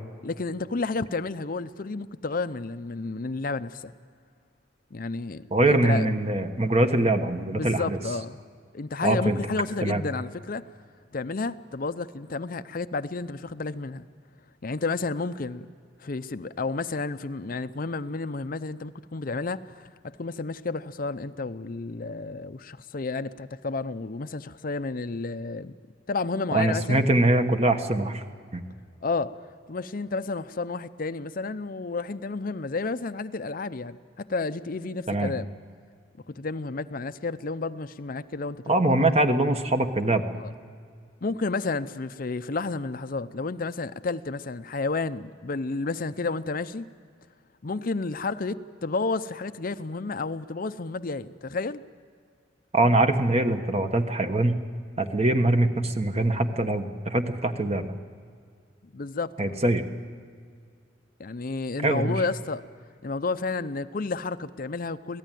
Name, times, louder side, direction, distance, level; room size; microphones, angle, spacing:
voice 1, 0.2-3.9 4.9-6.1 7.5-8.4 8.7-10.6 11.1-14.1 14.6-15.7 16.0-25.7 26.1-27.1 29.0-29.3 29.7-35.5 36.3-39.0 40.4-40.5 41.2-46.9 47.6-51.8 58.8-59.6 61.2-62.6 63.0-65.2, left 3 dB, 45° left, 0.6 m, -31 dB
voice 2, 5.5-8.0 9.0-9.4 9.8-10.0 26.5-28.2 28.5-28.6 35.1-35.3 38.7-40.3 52.7-54.6 55.0-57.9 59.4-59.8 61.8-62.2, right 2 dB, 30° right, 1.3 m, -23 dB
27.0 x 18.0 x 9.1 m
head